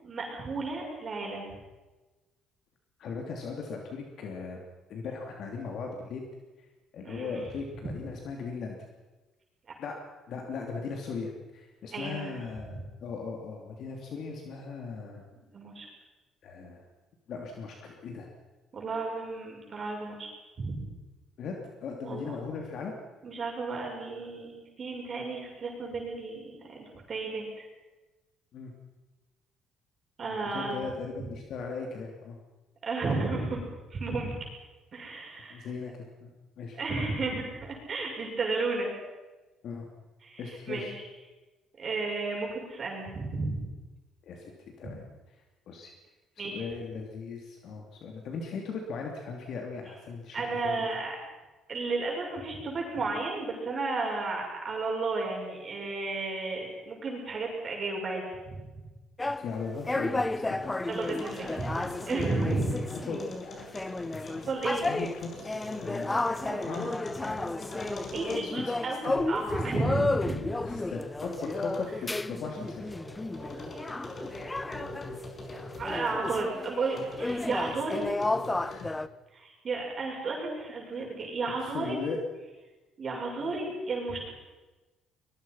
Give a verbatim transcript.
مأهولة في العالم. خلي بالك، السؤال ده سألته لك آه، امبارح واحنا قاعدين مع بعض بالليل، اللي هو قلت امم لك مدينة اسمها جرينلاند. لا. لا لا لا، ده مدينة في سوريا اسمها. ايوه. اه اه اه مدينة في سوريا اسمها. دمشق. آه... لا مش دمشق، ايه ده؟ والله العظيم طلع دمشق. بجد؟ اه ده مدينة والله مأهولة في العالم؟ مش عارفة بقى ليه في متهيألي اختلاف ما بين ال- الكتيبات. مم. الكتاب ده آه. تقريبا بيشتغل على اي كلام، اه. ممكن. زينا كده، آه، ماشي. بيشتغلونا. اه قشطة، ماشي. ماشي. آه ممكن تسألني. يا ستي تمام. بصي، ماشي. سؤال لذيذ، اه سؤال. طب انت في توبك معينة بتفهمي فيها قوي، يعني حاسة ان انت شاطرة فيها جدا؟ انا للاسف مفيش توبيك معين، بس انا على الله يعني. آه، ممكن في حاجات اجاوب عادي. انت على الله في ايه Everybody at that بالظبط؟ party يلا knew باذن that I was here with sixteen family members الله. I tell you, ايه and that I was having a really good time. I was staying at the edge of the banks. Oh, this is low. Yeah, we know that. Oh, yeah, I think they used to be. على طول. It was يا nice, and they عطارد. all thought that I يا انا السؤال اللي سالته لك يا اقسم عطارد. بالله. يا عطارد يا المشتري.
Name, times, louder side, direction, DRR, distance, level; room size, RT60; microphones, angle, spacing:
voice 1, 0.0-1.5 7.0-7.4 11.9-12.3 15.5-15.9 18.7-20.3 20.6-20.8 22.0-22.4 23.2-27.7 30.2-30.8 32.8-33.6 33.9-34.4 34.9-35.7 36.7-38.9 40.2-41.0 41.8-43.7 44.8-44.9 46.4-46.6 50.3-51.2 51.7-58.3 60.9-61.8 62.1-62.7 64.4-64.8 66.4-66.7 68.1-70.4 75.8-78.0 79.3-82.0 83.0-84.3, right 3 dB, 35° right, -1 dB, 6.8 m, -33 dB
voice 2, 3.0-4.6 4.9-6.2 6.9-8.8 9.8-10.0 10.3-15.2 16.4-16.8 17.3-18.3 21.4-22.9 28.5-28.7 30.5-32.4 35.5-36.3 36.6-36.8 39.6-39.9 40.4-40.9 44.2-44.5 44.8-45.0 45.3-45.4 45.7-45.9 46.4-50.8 59.2-60.9 62.9-63.8 64.1-64.4 64.8-66.4 66.6-67.3 67.7-67.8 68.2-68.8 69.0-69.2 69.7-69.8 70.6-72.8 78.7-78.9 81.6-82.2 83.4-83.6, left 4 dB, 60° left, 1 dB, 3.2 m, -38 dB
sound 1, 59.2-75.2 75.5-79.1, left 2 dB, 15° left, 0.7 m, -33 dB
sound 2, 59.8-68.7 69.2-76.5 76.9-79.0, left 2 dB, 40° left, 5.7 m, -45 dB
24.5 x 21.5 x 5.8 m, 1.2 s
cardioid pair, 125°, 0 cm